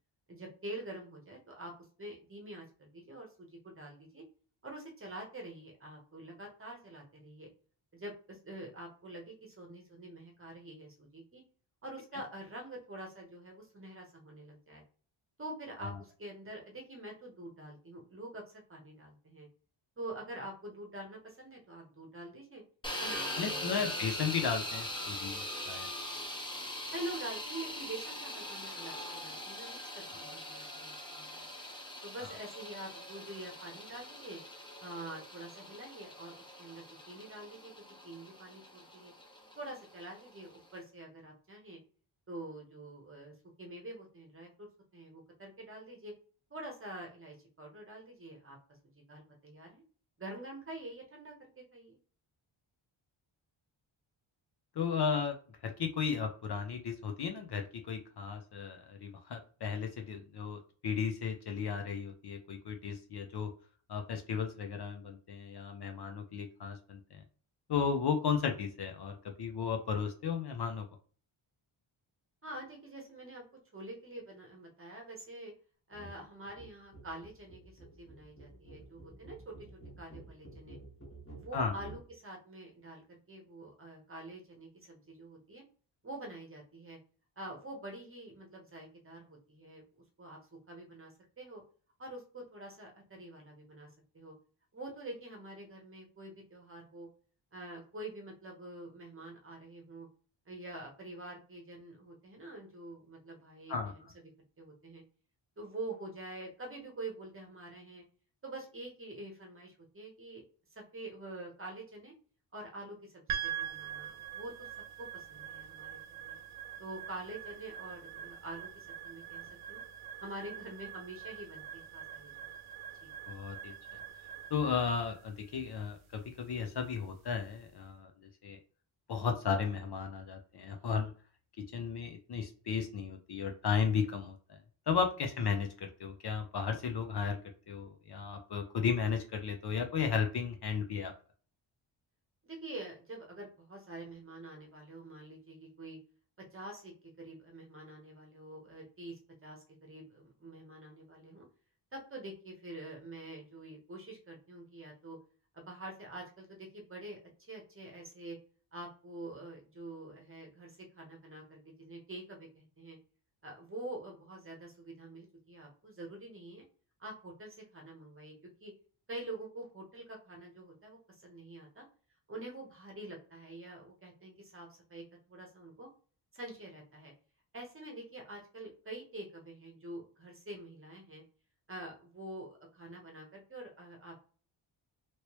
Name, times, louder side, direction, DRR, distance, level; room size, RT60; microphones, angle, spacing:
voice 1, 0.3-1.7 2.0-4.2 4.6-7.5 7.9-11.4 11.8-14.8 15.4-19.5 20.0-22.6 23.0-23.9 26.9-31.4 32.0-34.4 34.8-37.7 38.0-39.1 39.6-41.8 42.3-46.1 46.5-48.6 49.1-49.8 50.2-52.0 72.4-73.4 73.7-75.5 75.9-79.7 80.0-80.8 81.3-85.6 86.0-87.0 87.4-90.4 90.7-91.1 91.4-91.6 92.0-93.9 94.1-94.3 94.7-97.1 97.5-100.1 100.5-104.0 104.6-105.0 105.6-108.0 108.4-110.4 110.7-112.1 112.5-114.7 115.0-116.4 116.8-119.4 119.7-119.8 120.2-122.5 123.0-123.1 135.4-135.5 142.4-146.0 146.5-151.5 151.9-155.2 155.5-157.2 157.5-158.4 158.7-163.0 163.4-166.6 167.0-168.3 168.6-168.7 169.1-171.9 172.3-175.9 176.3-177.1 177.5-181.2 181.7-184.2, right 1 dB, 25° right, 1 dB, 0.8 m, -46 dB
sound 1, 22.8-40.8, left 1 dB, 10° left, 0.6 m, -42 dB
voice 2, 23.4-25.9 54.8-55.4 55.6-63.5 63.9-67.0 67.7-69.1 69.4-70.8 81.5-81.7 103.7-103.9 123.3-124.0 124.5-128.1 128.4-128.6 129.1-131.1 131.7-134.4 134.9-137.4 137.7-141.1, left 6 dB, 55° left, 4 dB, 0.5 m, -34 dB
sound 2, 75.9-76.2 76.4-82.1, right 2 dB, 25° left, 1.3 m, -51 dB
sound 3, 113.3-127.7, right 9 dB, 75° right, 0.7 m, -44 dB
3.1 x 2.9 x 3.0 m, 0.42 s
wide cardioid pair, 160°, 50 cm